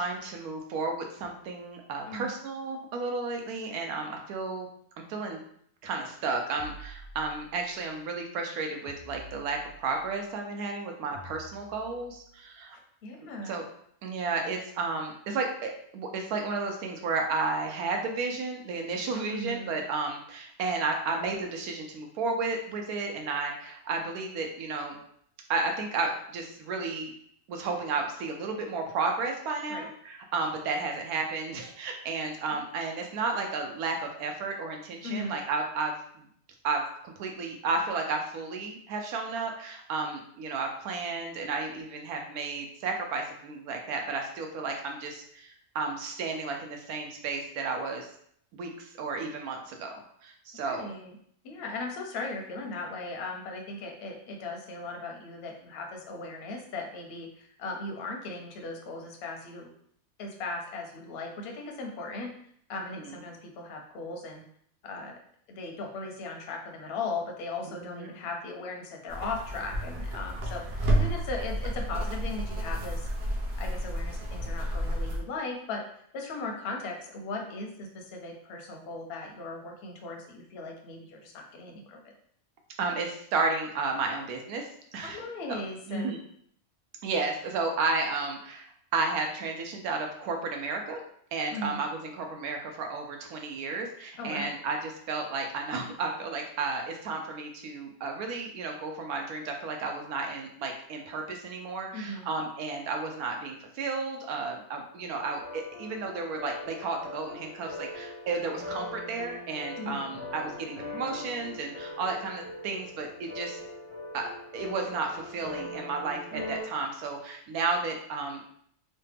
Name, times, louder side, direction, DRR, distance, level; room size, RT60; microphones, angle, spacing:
voice 1, 0.0-4.7 5.0-5.4 5.8-12.8 13.2-13.6 14.0-25.0 25.5-27.1 27.5-36.3 36.6-48.1 48.5-49.9 50.2-50.9 62.9-63.2 67.8-68.1 82.8-85.2 85.5-85.6 85.9-86.2 87.0-91.0 91.3-113.6 114.1-118.4, right 3 dB, 85° right, 3 dB, 1.1 m, -33 dB
sound 1, 6.6-7.7 8.9-10.1 11.1-12.4, equal, 85° left, 1.1 m, -48 dB
voice 2, 13.0-13.6 19.3-19.7 29.7-29.9 35.0-35.3 50.6-51.2 51.4-59.7 60.2-62.3 62.7-64.4 64.8-65.2 65.5-73.1 73.6-75.8 76.1-82.1 85.0-86.1 91.5-91.8 94.2-94.5 101.9-102.2 109.8-110.0, left 3 dB, 60° left, 2 dB, 0.7 m, -38 dB
sound 2, 69.1-75.2, right 1 dB, 55° right, 0.6 m, -31 dB
sound 3, 105.1-116.6, left 2 dB, 10° right, 0.7 m, -41 dB
3.2 x 2.1 x 3.2 m, 0.66 s
omnidirectional pair, 1.5 m